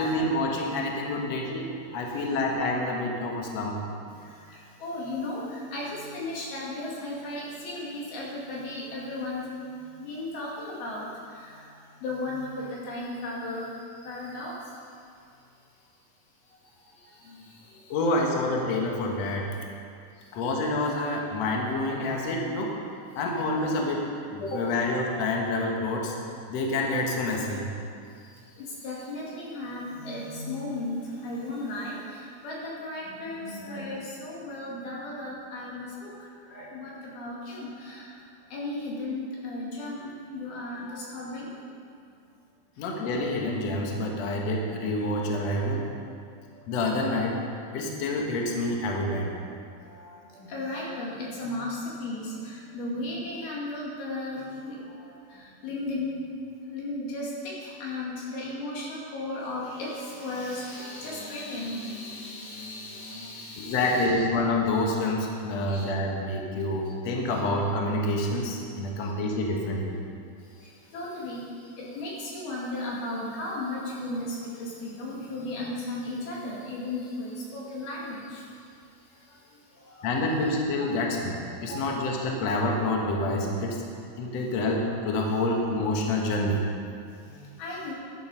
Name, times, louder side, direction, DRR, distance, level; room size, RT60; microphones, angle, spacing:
voice 1, 0.0-3.8 17.9-19.5 20.3-22.7 23.1-24.1 24.3-26.1 26.5-27.7 42.8-45.8 46.7-47.4 47.7-49.3 63.6-69.9 80.0-83.8 84.2-86.7, left 2 dB, 90° left, 0 dB, 1.4 m, -27 dB
voice 2, 4.2-9.7 10.0-11.1 11.4-11.6 12.0-13.7 14.0-14.5 17.2-17.4 28.6-31.0 31.2-36.1 36.5-38.1 38.5-41.5 49.9-56.2 56.7-64.3 64.6-64.7 65.7-65.9 70.9-71.4 71.8-78.4 79.9-80.1 80.8-80.9 81.7-81.9 87.2-87.9, left 2 dB, 60° left, -4 dB, 3.9 m, -35 dB
12.0 x 9.4 x 5.5 m, 2.4 s
omnidirectional pair, 5.2 m